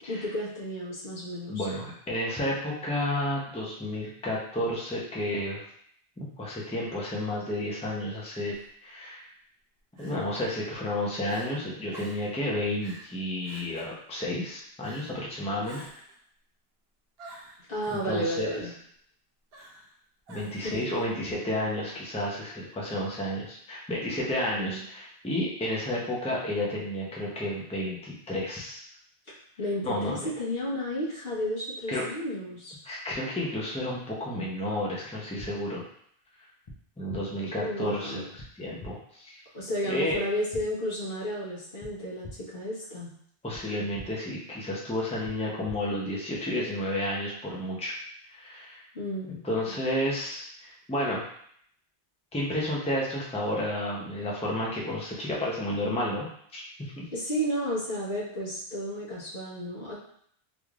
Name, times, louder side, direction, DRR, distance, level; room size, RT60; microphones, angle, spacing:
voice 1, 0.1-1.7 17.7-18.7 20.6-20.9 24.5-24.8 29.3-32.8 37.6-38.3 39.5-43.1 48.9-49.3 57.1-59.9, equal, 65° left, -8 dB, 1.4 m, -32 dB
voice 2, 1.5-5.6 6.2-8.5 8.8-9.3 10.0-15.8 17.9-18.5 20.3-28.8 29.8-30.2 31.9-32.1 32.8-35.8 37.0-39.3 39.8-40.2 43.4-47.9 48.3-48.8 49.3-51.2 52.3-56.3 56.5-56.9, left 1 dB, 10° left, -4 dB, 0.5 m, -31 dB
Crying sobbing, 8.5-8.7 10.0-10.5 10.9-11.0 11.2-11.5 11.9-12.3 12.8-13.1 13.4-14.0 14.8-15.2 15.6-16.2 17.2-18.1 19.5-19.9 20.3-20.8, right 1 dB, 70° right, 0.9 m, -48 dB
sound 1, 35.4-35.5 36.6-36.8 37.1-37.2 38.4-38.5 38.8-38.9 40.1-40.2 40.5-40.6 41.8-41.9 42.2-42.3 43.5-43.6 43.9-44.1 45.2-45.3 45.7-45.8, left 1 dB, 35° left, 0.8 m, -41 dB
3.4 x 3.1 x 2.4 m, 0.66 s
omnidirectional pair, 1.1 m